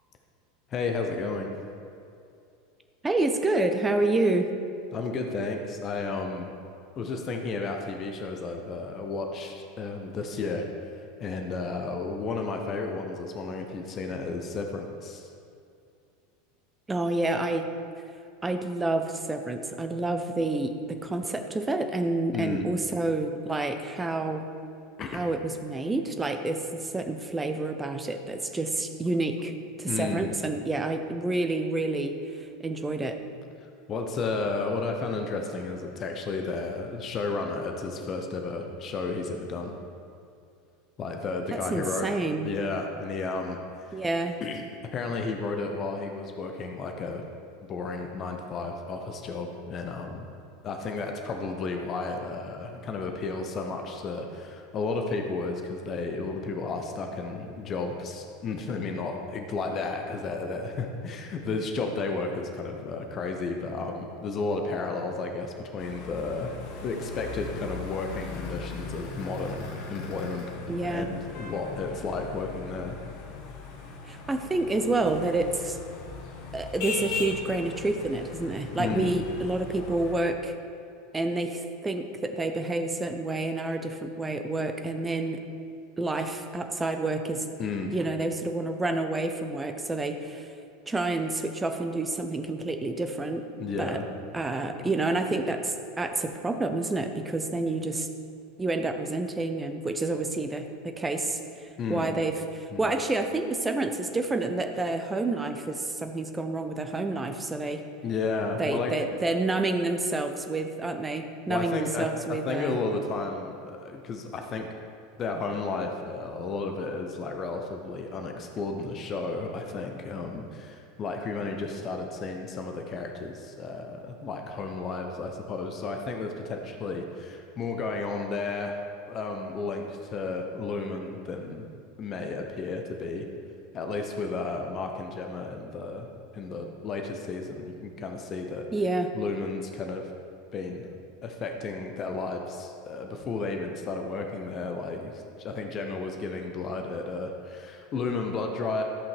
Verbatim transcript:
Hey, how's it going? Hey, it's good. How are you? I'm good, thanks. I um was just thinking about T V shows I've uh, watched um, this year, and uh, one of my favorite ones, I was wondering if you'd seen it, is Severance. Oh yeah, I I love Severance. I love the the concept of it and and Mm. also like how how it was made. Like there's a certain flavor about it that's just unique to Severance. Mm. And yeah, I really, really enjoyed it. What's uh what I found interesting is it's actually the showrunner. It's his first ever show he's ever done. Like the the That's guy who wrote it. insane. Yeah, and he um Yeah. apparently he wrote it while he was working like a boring nine to five office job, and um, I think that's probably why it uh, kind of appeals so much to a lot of people, is because they a lot of people are stuck in jobs. I mean, not like that, because that, that this job they work is kind of uh, crazy, but um, there's a lot of parallels, I guess, between the, the expected kind of working conditions of modern employment Yeah. and what it's like working there. I think as well that it's uh, there's a huge grain of truth in it, isn't there? Like we, a lot of people work and they think that they behave a certain way and are a different way at work, and then life outside work is, you know, they sort of want to run away from work, so they try and switch off and do something completely different. Yeah. But uh, you know, and I think that's that's a problem, isn't it? Because then you just you end up resenting, and which is obviously the the case why they've well actually I think with Severance is different in that their home life is something's gone wrong with their home life, so they Yeah, they, well, they like, they're numbing themselves with, aren't they, well, I numbing think I, themselves I with think a uh lot of the time, because I think their home life, uh, a lot of it is like relatively unexplored in the show. I think, um, like we've only just started seeing some of the characters, uh, like home lives, I suppose. So I think there's potentially more going on there, um, linked to Lumen than may appear to be. At least with uh, Mark and Gemma in the in the latest season, you can kind of see that yeah Lumen's kind of been affecting their lives uh, before they even started working there. Like I think Gemma was giving blood at a Lumen blood drive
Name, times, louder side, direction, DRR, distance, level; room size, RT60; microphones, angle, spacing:
voice 1, 0.7-1.5 4.9-6.5 7.0-15.3 22.3-22.7 25.0-25.3 29.9-30.3 33.9-39.7 41.0-42.1 42.4-43.6 43.9-44.0 44.4-44.7 44.9-47.2 47.7-50.2 50.6-66.5 66.8-70.6 70.8-73.0 78.8-79.1 87.6-87.9 93.6-94.1 101.8-102.1 102.7-102.8 108.0-108.9 111.5-114.7 115.2-131.7 132.0-133.3 133.7-136.1 136.3-138.7 139.1-140.1 140.5-140.9 141.2-148.8, left 3 dB, 35° left, 3 dB, 0.9 m, -33 dB
voice 2, 3.0-4.5 16.9-17.7 18.4-24.6 25.1-29.5 29.8-33.2 41.5-42.6 43.9-44.4 70.7-71.1 74.1-75.8 76.5-80.5 81.1-85.5 86.0-87.5 87.9-90.5 90.9-93.5 93.8-94.0 94.3-98.1 98.6-107.9 108.6-112.8 138.7-139.1, right 2 dB, 15° right, 6 dB, 0.8 m, -29 dB
sound 1, 65.8-80.2, left 4 dB, 50° left, 1.3 m, -38 dB
13.5 x 5.7 x 4.6 m, 2.5 s
figure-of-eight pair, 80°, 0 cm